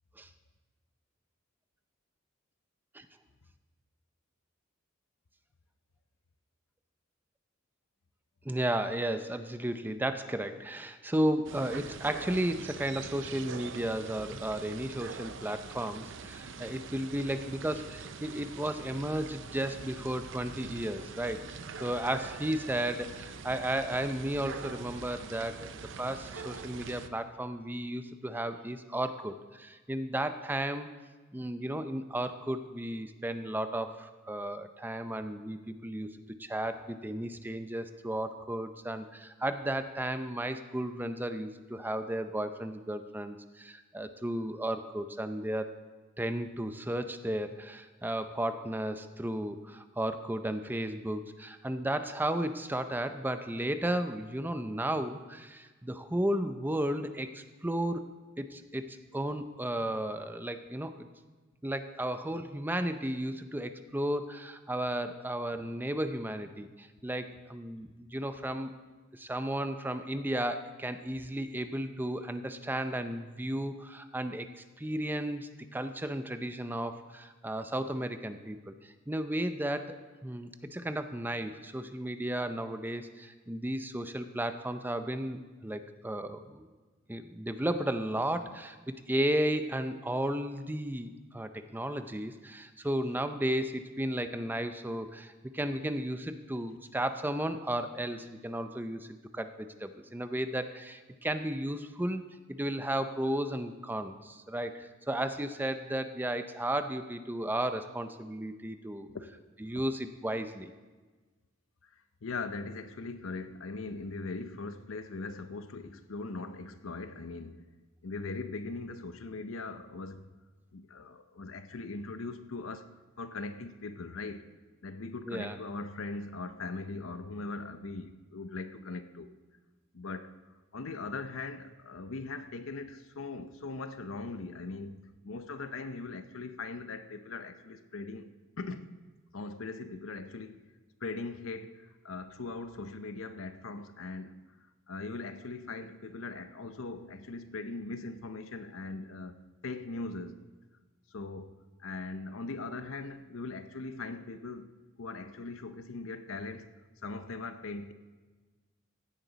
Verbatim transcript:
Yeah, yes, absolutely. That's correct. So uh, it's actually it's a kind of social medias or, or any social platforms. Uh, it will be like because it, it was emerged just before twenty years, right? So as he said, I, I, I me also remember that the first social media platform we used to have is Orkut. In that time, mm, you know, in Orkut we spend a lot of uh, time, and we people used to chat with any strangers through Orkuts. And at that time my school friends are used to have their boyfriends, girlfriends uh, through Orkuts, and they are tend to search their uh, partners through Orkut and Facebooks, and that's how it started. But later, you know, now the whole world explore its its own uh, like you know it's like our whole humanity used to explore our our neighbor humanity. Like um, you know, from someone from India can easily able to understand and view and experience the culture and tradition of uh, South American people in a way that mm, it's a kind of knife. Social media nowadays, these social platforms have been like uh, i- developed a lot with A I and all the uh, technologies. So nowadays it's been like a knife. So we can we can use it to stab someone, or else we can also use it to cut vegetables in a way that it can be useful. It will have pros and cons, right? So as you said that, yeah, it's our duty to our responsibility to use it wisely. Yeah, that is actually correct. I mean, in the very first place, we were supposed to explore, not exploit. I mean, in the very beginning, the social media was uh, was actually introduced to us for connecting people, right? That we could connect Yeah. to our friends, our family, or whomever we would like to connect to. But on the other hand, uh, we have taken it so so much wrongly. I mean, most of the time, you will actually find that people are actually spreading conspiracy. People are actually spreading hate uh, throughout social media platforms, and uh, you will actually find people are ac- also actually spreading misinformation and uh, fake news. So, and on the other hand, we will actually find people who are actually showcasing their talents. Some of them are painting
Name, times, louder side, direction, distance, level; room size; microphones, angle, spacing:
voice 1, 8.4-30.9 31.3-36.1 36.4-45.7 46.2-58.0 58.4-61.1 61.6-68.7 69.1-74.5 74.8-78.6 78.8-86.7 87.1-99.1 99.3-102.2 102.5-109.1 109.6-110.7 125.3-125.6, right 1 dB, 10° right, 0.5 m, -34 dB
sound 1, 11.5-27.1, right 5 dB, 65° right, 0.6 m, -44 dB
voice 2, 109.1-109.4 112.2-117.6 118.0-120.3 120.7-124.4 124.8-129.3 129.9-130.4 130.7-138.3 138.6-138.9 139.3-140.6 141.0-144.5 144.9-149.4 149.6-150.4 151.1-154.7 155.0-156.7 157.0-157.9, left 3 dB, 85° left, 0.7 m, -40 dB
16.0 x 10.5 x 4.0 m
head